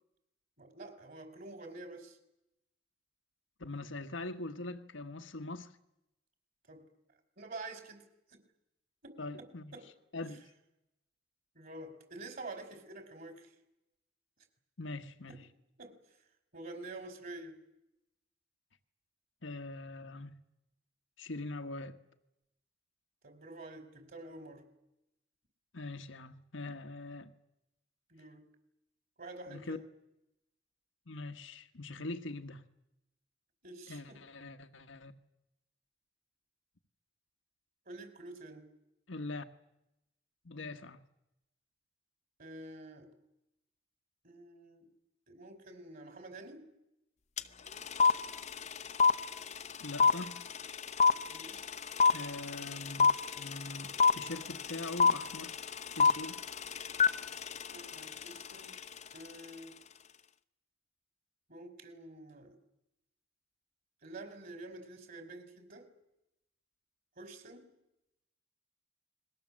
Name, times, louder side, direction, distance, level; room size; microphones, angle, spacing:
voice 1, 0.6-2.2 6.7-6.9 7.4-8.4 9.0-9.9 11.5-13.5 15.3-15.5 15.8-16.0 16.5-17.6 23.2-24.6 28.1-28.4 29.2-29.8 33.6-34.2 37.8-38.7 42.4-43.1 44.2-44.9 45.3-46.7 51.3-51.6 57.7-58.8 59.1-59.7 61.5-62.6 64.0-65.9 67.2-67.7, right 2 dB, 50° right, 5.0 m, -48 dB
voice 2, 3.6-5.7 9.2-9.8 10.1-10.5 14.8-15.5 19.4-20.3 21.2-22.0 25.7-27.3 29.5-29.8 31.1-32.7 33.9-35.1 39.1-39.5 40.4-41.0 49.8-50.5 52.1-53.1 53.4-55.5 55.9-56.5, left 2 dB, 75° left, 1.5 m, -42 dB
sound 1, 47.4-47.5 47.7-58.8, left 5 dB, 35° left, 0.9 m, -27 dB
29.5 x 21.5 x 7.6 m
head